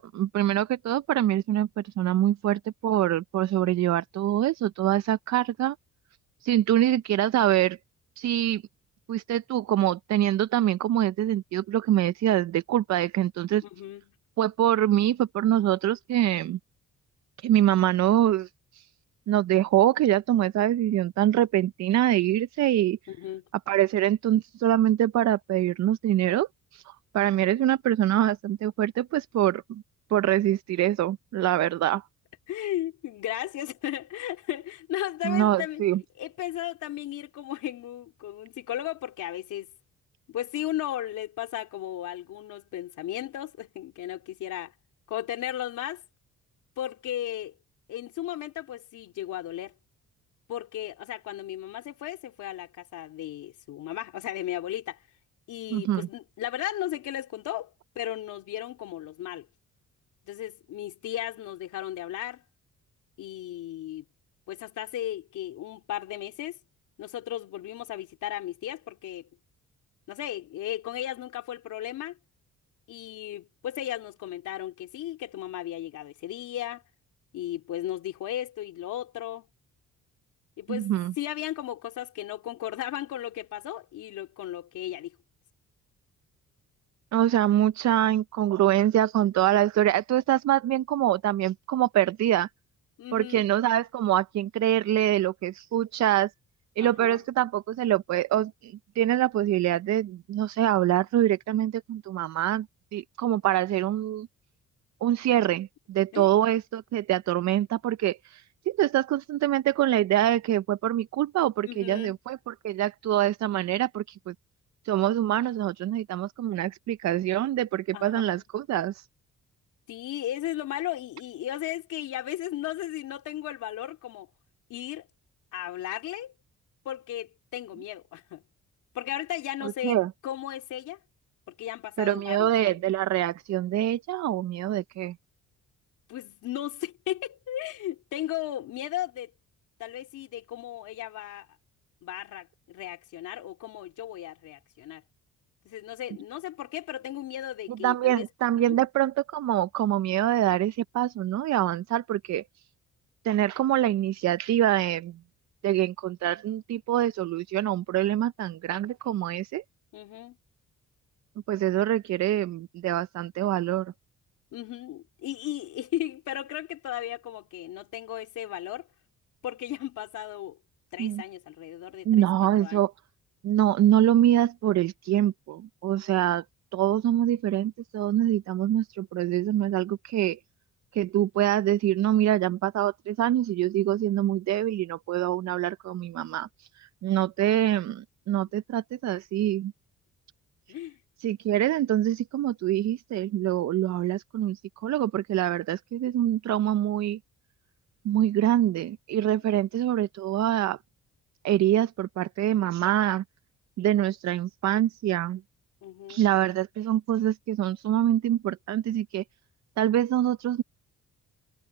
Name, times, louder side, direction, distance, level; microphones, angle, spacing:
voice 1, 0.0-5.8 6.4-7.8 8.2-8.6 9.1-13.6 14.4-16.6 17.4-18.9 19.3-23.0 23.7-29.8 30.1-32.0 35.2-36.0 55.7-56.1 80.7-81.1 87.1-92.5 93.1-96.3 96.8-102.7 102.9-104.3 105.0-114.3 114.8-119.1 129.6-130.1 132.0-135.2 147.8-152.4 153.2-155.2 155.6-159.6 161.5-163.9 171.0-171.2 172.1-172.9 173.4-176.4 176.7-180.4 180.9-189.7 191.2-197.2 198.0-200.8 201.4-203.2 203.8-205.4 206.1-209.2 209.8-210.6, right 12 dB, 65° right, 0.6 m, -25 dB
voice 2, 13.6-14.1 23.1-23.4 32.5-35.8 36.2-39.7 40.3-44.7 45.1-46.0 46.8-47.5 47.9-49.7 50.5-55.0 55.5-59.5 60.2-62.4 63.2-64.0 64.5-66.6 67.0-69.3 70.1-72.2 72.9-76.8 77.3-79.4 80.6-80.9 81.2-85.1 93.0-93.4 96.8-97.2 106.1-106.3 111.6-112.1 117.9-118.2 119.9-124.3 124.7-125.1 125.5-126.3 126.8-128.4 128.9-130.0 130.2-131.0 131.5-132.8 136.1-139.3 139.8-141.5 142.0-145.0 145.6-148.2 148.6-148.8 159.9-160.3 164.5-168.9 169.4-170.6 170.9-172.3 172.6-172.8 190.7-191.0 205.8-206.2, left 12 dB, 80° left, 3.3 m, -35 dB
cardioid pair, 90°, 30 cm